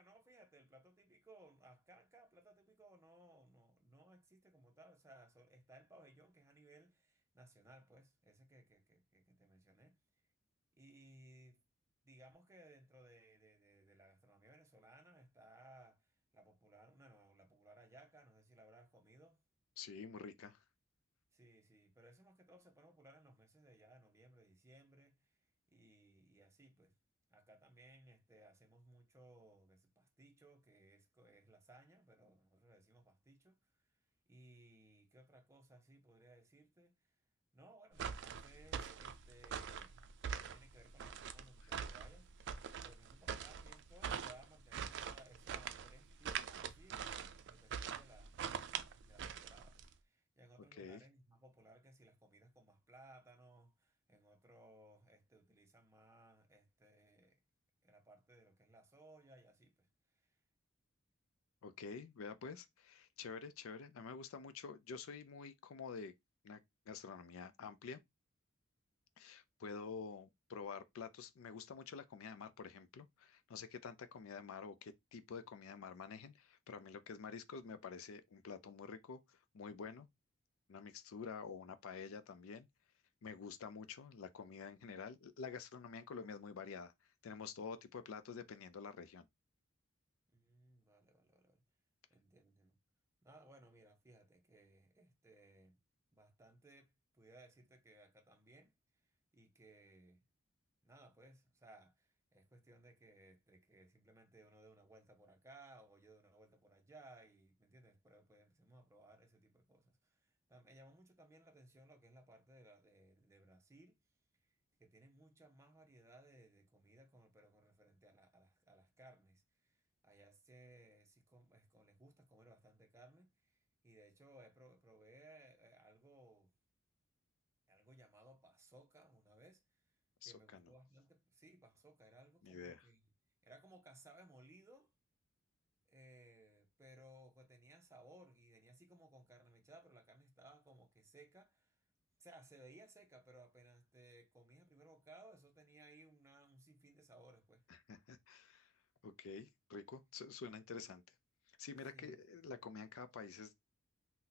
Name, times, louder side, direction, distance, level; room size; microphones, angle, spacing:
voice 1, 0.0-10.0 10.8-11.6 12.0-19.4 21.3-25.4 25.7-26.9 27.3-33.6 34.3-37.0 37.5-40.0 40.3-42.3 42.8-48.3 49.0-57.4 57.8-59.9 60.1-60.4 90.3-91.6 92.1-92.8 93.2-95.8 96.1-98.7 99.3-100.2 100.8-114.0 114.8-123.5 123.8-126.5 127.7-129.6 130.2-133.1 133.4-134.9 135.9-141.8 142.2-147.6 151.9-152.5, right 1 dB, 15° right, 0.6 m, -63 dB
voice 2, 19.8-20.6 41.6-41.7 50.7-51.0 61.6-66.1 66.4-66.6 66.9-68.0 69.2-80.1 80.7-82.7 83.2-86.9 87.2-89.3 130.2-130.7 132.4-132.9 147.7-148.7 149.0-151.0 151.6-153.5, left 5 dB, 90° left, 0.4 m, -49 dB
sound 1, 37.9-49.9, right 7 dB, 60° right, 0.4 m, -44 dB
2.8 x 2.0 x 3.9 m
head